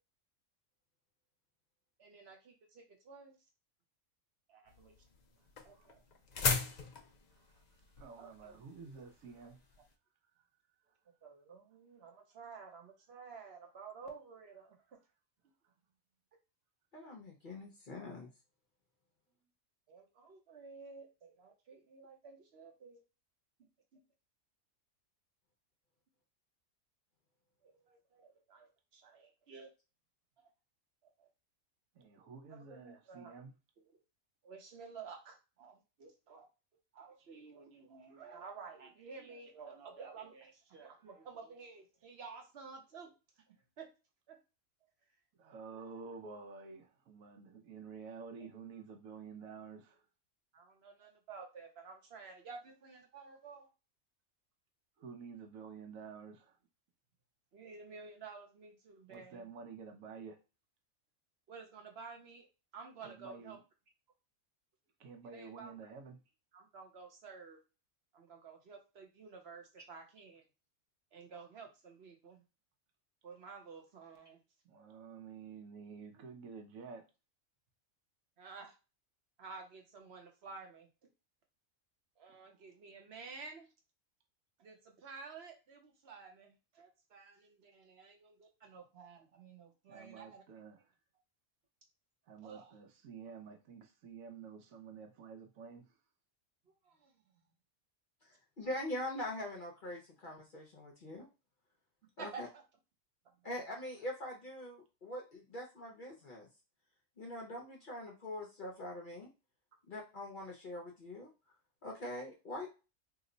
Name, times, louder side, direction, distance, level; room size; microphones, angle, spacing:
voice 1, 2.0-3.4 4.5-4.9 5.6-6.0 8.2-8.9 11.2-14.8 19.9-23.0 23.9-24.0 27.6-29.7 31.2-31.3 32.5-33.3 34.4-36.5 36.9-43.1 43.8-43.9 44.3-44.4 45.7-46.1 48.4-48.5 50.5-53.7 57.5-59.5 61.5-62.5 62.7-63.6 65.2-65.7 66.5-67.6 68.1-70.4 71.1-72.4 73.2-74.4 78.4-78.8 79.4-80.9 82.2-83.7 84.6-90.4 92.4-92.7 96.7-97.1 102.2-102.6, right 5 dB, 55° right, 0.9 m, -52 dB
sound 1, 4.7-9.9, left 5 dB, 90° left, 0.3 m, -38 dB
voice 2, 7.3-7.6 8.0-9.6 15.6-15.7 31.9-33.5 45.4-50.1 55.0-56.6 59.1-60.4 63.0-63.6 65.0-66.2 74.6-77.1 82.3-82.5 89.9-90.8 92.3-96.0, right 5 dB, 85° right, 1.2 m, -50 dB
voice 3, 16.9-18.3 98.2-101.3 102.2-102.5 103.4-106.5 107.2-109.3 109.9-111.3 111.8-112.7, left 1 dB, 50° left, 0.7 m, -43 dB
2.9 x 2.1 x 3.8 m
omnidirectional pair, 1.4 m